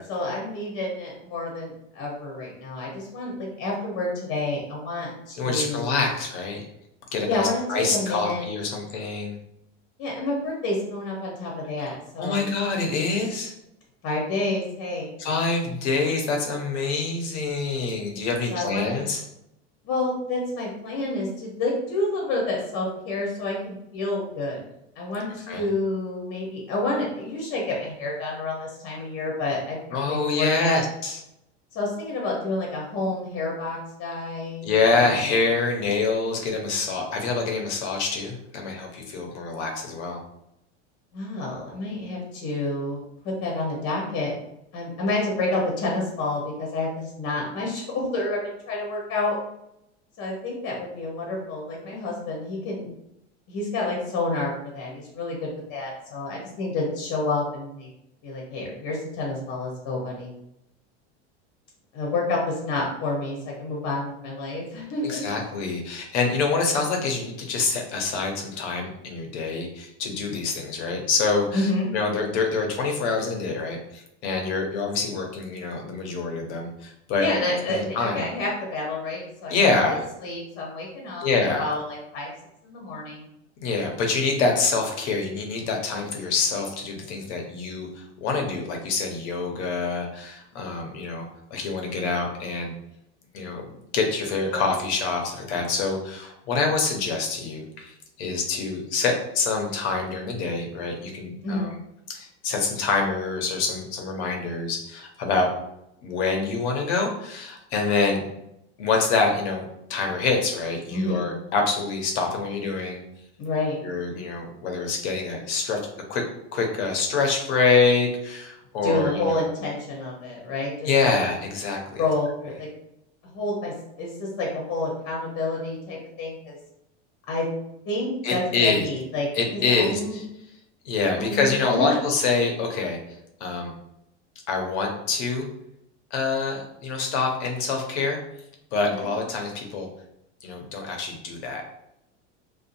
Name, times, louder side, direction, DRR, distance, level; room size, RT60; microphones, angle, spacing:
voice 1, 0.1-6.0 7.2-8.4 10.0-12.5 14.0-15.1 18.5-19.1 19.8-24.6 25.0-29.8 30.0-30.8 31.7-35.2 41.1-44.3 44.7-49.4 50.2-52.9 53.5-57.9 58.2-60.3 61.9-65.2 71.5-71.9 77.2-79.5 80.2-82.3 82.6-83.2 94.4-94.7 101.4-101.7 110.9-111.3 113.4-113.8 118.8-121.1 121.9-122.7 123.3-126.5 127.3-127.5 127.8-130.2 131.2-131.9 138.9-139.2, left 2 dB, 45° left, -2 dB, 1.0 m, -29 dB
voice 2, 5.4-6.6 7.1-9.4 11.8-13.5 15.2-19.2 25.5-25.7 29.9-31.2 34.6-40.2 65.0-77.3 77.7-78.3 79.5-80.0 81.2-81.7 83.6-92.7 93.3-93.6 93.9-101.7 102.1-105.5 106.0-108.3 108.8-113.0 113.8-115.8 116.1-119.4 120.8-122.0 128.2-128.9 129.3-130.2 130.8-133.0 133.4-133.7 134.5-135.5 136.1-138.2 138.7-139.9 140.4-141.7, left 4 dB, 70° left, 3 dB, 0.9 m, -26 dB
2.7 x 2.4 x 2.5 m, 0.82 s
hypercardioid pair, 110°, 35 cm